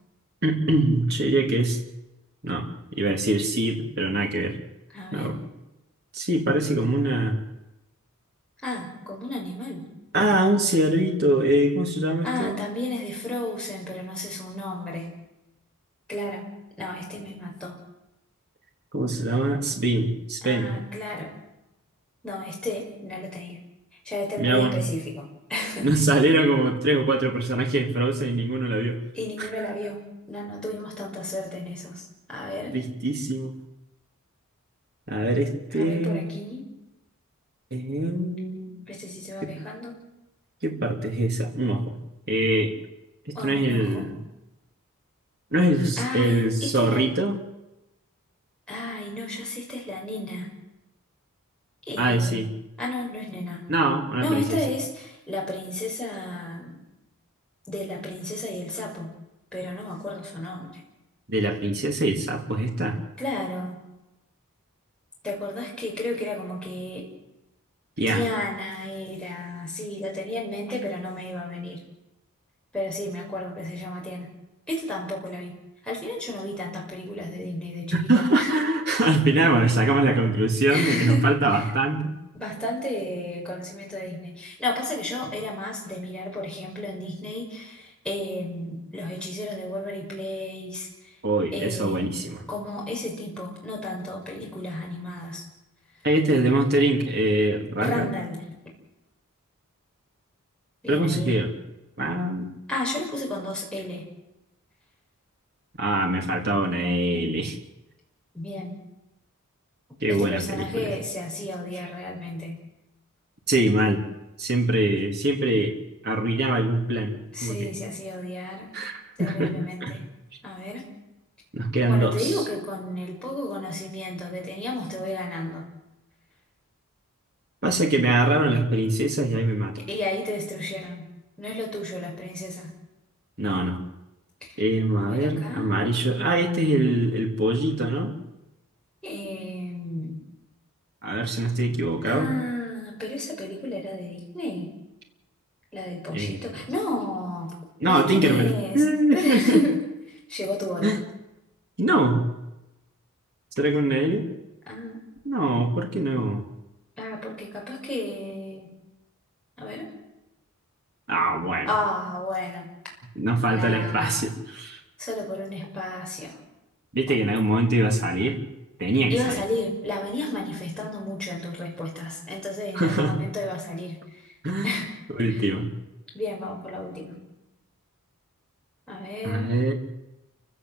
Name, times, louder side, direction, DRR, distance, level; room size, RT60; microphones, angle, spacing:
voice 1, 0.4-1.8 2.4-4.6 5.1-5.4 6.1-7.4 10.1-12.6 18.9-20.8 24.4-24.9 25.8-29.0 29.4-29.5 32.7-33.5 35.1-36.3 37.7-38.9 39.4-39.5 40.6-42.0 42.3-42.8 43.3-44.1 45.5-47.4 52.0-52.5 53.7-54.6 61.3-63.0 68.0-68.3 77.9-82.1 91.2-92.4 96.0-98.1 100.9-101.5 102.0-102.6 105.8-107.6 110.0-110.9 113.5-114.0 114.4-115.8 116.0-117.7 118.7-120.0 121.5-122.4 127.6-129.8 133.4-133.8 134.6-138.1 141.0-142.3 146.1-146.6 147.8-149.6 150.8-151.0 151.8-152.3 153.6-154.3 155.3-156.5 161.1-161.7 163.2-164.8 166.9-168.4 168.8-169.4 172.7-173.2 174.4-174.7 175.1-175.7 179.2-179.7, right 1 dB, 45° right, 2 dB, 3.5 m, -23 dB
voice 2, 4.9-5.3 8.6-9.9 12.2-15.1 16.1-16.5 16.8-17.8 20.4-21.3 22.2-23.6 24.0-25.9 29.2-32.7 35.7-36.6 38.9-40.0 43.3-44.1 46.0-47.0 48.7-50.5 51.9-52.5 52.8-53.7 54.2-56.8 57.7-59.1 59.5-60.8 63.2-63.8 65.2-67.1 68.1-71.8 72.7-74.3 74.7-75.5 75.8-78.5 80.7-81.2 81.5-81.6 82.3-90.9 91.5-92.1 92.5-95.4 97.8-98.4 100.8-101.4 102.7-104.0 108.3-108.8 110.1-112.6 117.3-118.7 119.2-120.0 120.4-120.9 121.9-125.7 129.9-131.1 131.4-132.7 134.4-134.6 135.0-135.8 139.0-140.2 142.0-144.7 145.7-147.5 147.8-148.9 149.1-149.7 150.3-150.9 154.7-155.0 157.0-158.7 159.6-159.9 161.6-162.7 163.5-164.2 165.0-166.4 167.1-167.2 169.1-174.0 174.6-174.9 175.3-175.4 176.1-177.2 178.9-179.5, left 1 dB, 5° left, -3 dB, 6.4 m, -32 dB
29.0 x 17.0 x 8.1 m, 0.95 s
head